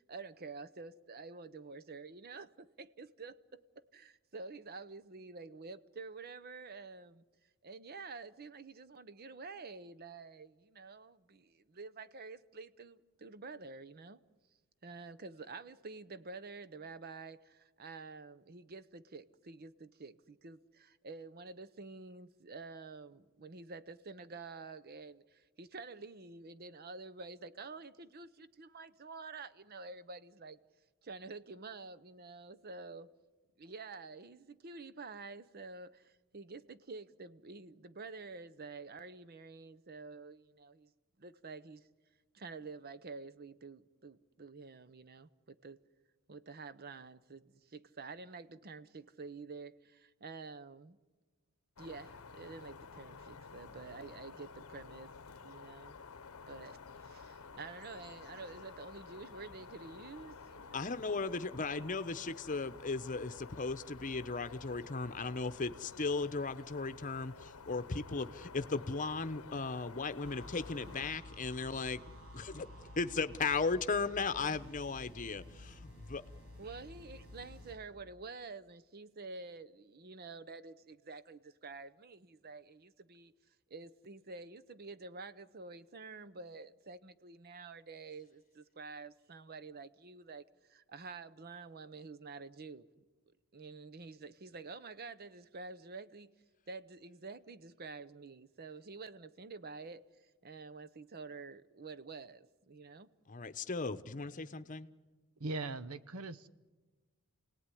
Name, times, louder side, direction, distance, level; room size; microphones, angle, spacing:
voice 1, 0.0-7.2 7.6-14.2 14.8-30.6 31.0-33.1 33.6-40.9 41.2-41.9 42.3-45.8 46.3-51.0 51.8-55.1 55.4-56.0 56.5-60.9 76.6-83.3 83.7-92.9 93.5-96.3 96.7-100.1 100.4-103.1, right 4 dB, 45° right, 0.7 m, -49 dB
sound 1, 51.8-71.1, left 5 dB, 80° left, 0.9 m, -52 dB
voice 2, 60.7-72.0 72.3-72.7 73.0-76.2 103.3-104.9, left 4 dB, 35° left, 0.9 m, -36 dB
sound 2, 70.2-77.8, left 1 dB, 70° right, 7.2 m, -52 dB
voice 3, 105.4-106.5, right 2 dB, 90° right, 0.9 m, -40 dB
29.0 x 18.5 x 9.9 m
head